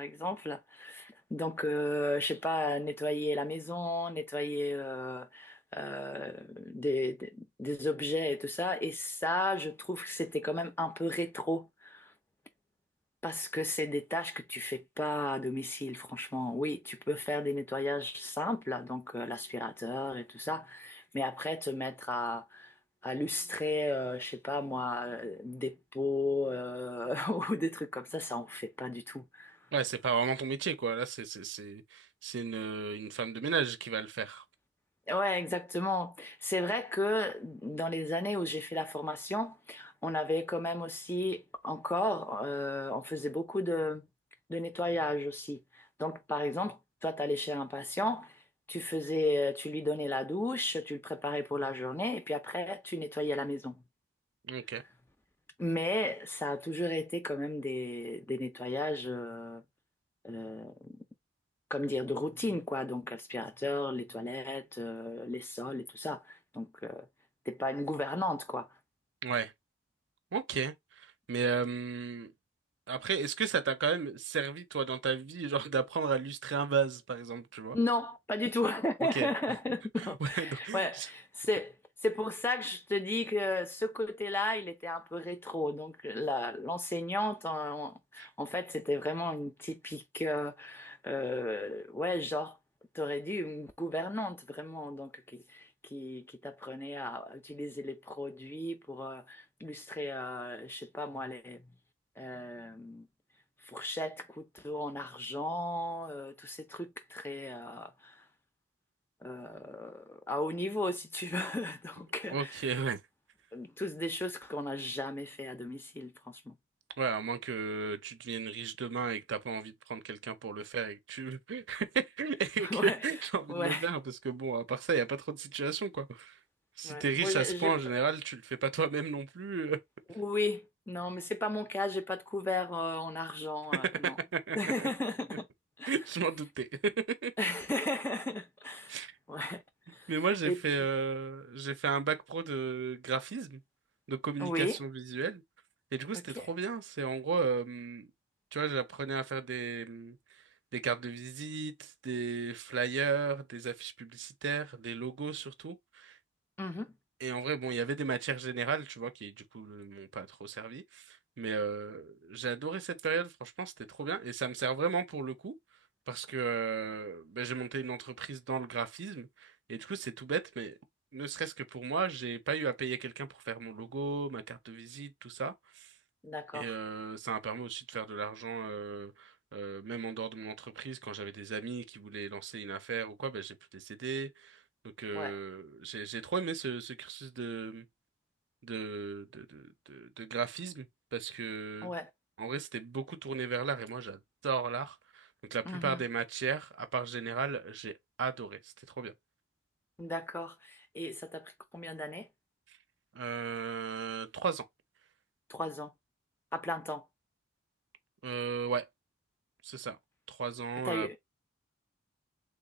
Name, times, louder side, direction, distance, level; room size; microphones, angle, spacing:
voice 1, 0.0-12.1 13.2-22.7 23.0-29.6 35.1-44.1 44.5-48.4 48.7-53.8 55.6-59.6 60.2-61.0 61.7-67.1 67.5-68.7 77.7-81.7 82.0-92.6 92.9-101.7 102.2-103.1 103.6-108.2 109.2-112.7 113.5-116.6 122.6-123.0 123.5-123.9 126.8-127.7 130.2-134.1 134.6-135.5 135.8-135.9 137.4-139.6 139.9-140.1 140.5-140.6 144.4-144.8 146.3-146.5 156.6-156.9 176.2-176.8 185.1-185.4 191.8-192.1 195.7-196.0 200.0-202.3 205.5-205.9 206.5-207.0 210.8-211.2, left 1 dB, 10° left, 0.4 m, -35 dB
voice 2, 29.7-34.4 54.5-54.8 69.2-69.5 70.3-72.3 72.9-77.8 79.1-79.3 80.0-81.1 88.2-88.3 112.3-113.0 117.0-126.4 126.8-129.8 133.7-134.9 135.9-137.3 138.9-139.1 140.1-143.6 144.1-145.4 145.9-148.1 148.5-150.2 150.7-156.2 157.2-165.5 166.1-170.7 171.1-175.9 176.5-184.6 185.0-187.8 188.6-191.9 192.4-197.9 198.2-199.1 203.1-204.6 208.2-208.9 209.6-210.0 210.3-211.1, right 5 dB, 70° right, 0.5 m, -34 dB
3.3 x 2.4 x 3.8 m
head